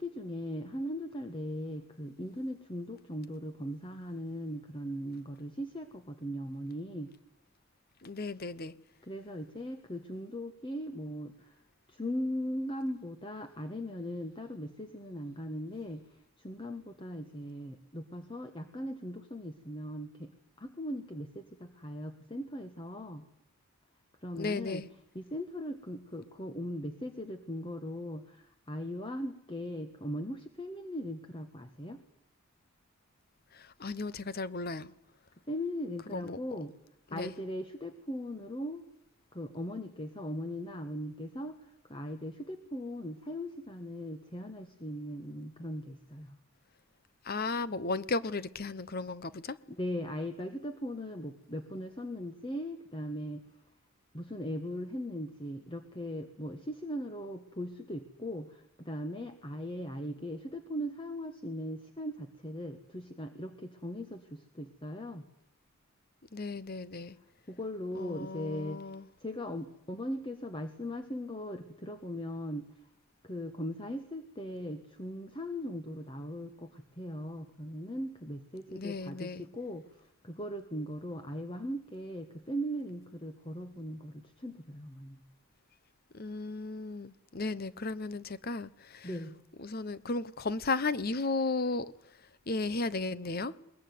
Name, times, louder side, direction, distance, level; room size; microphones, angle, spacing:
voice 1, 0.0-7.1 9.0-11.5 11.9-20.3 20.6-23.2 24.2-24.8 25.1-32.0 35.5-36.7 37.1-38.8 39.3-46.4 49.8-53.4 54.1-65.2 67.5-68.9 69.2-72.7 73.2-85.2 89.0-89.4, equal, 25° left, 1.4 m, -39 dB
voice 2, 8.0-8.7 24.3-24.9 33.5-34.9 36.1-36.4 37.1-37.3 47.2-49.6 66.3-67.2 67.9-69.1 78.7-79.4 86.1-89.1 89.6-91.9 92.5-93.5, left 3 dB, 45° left, 1.0 m, -35 dB
22.0 x 20.5 x 9.5 m
head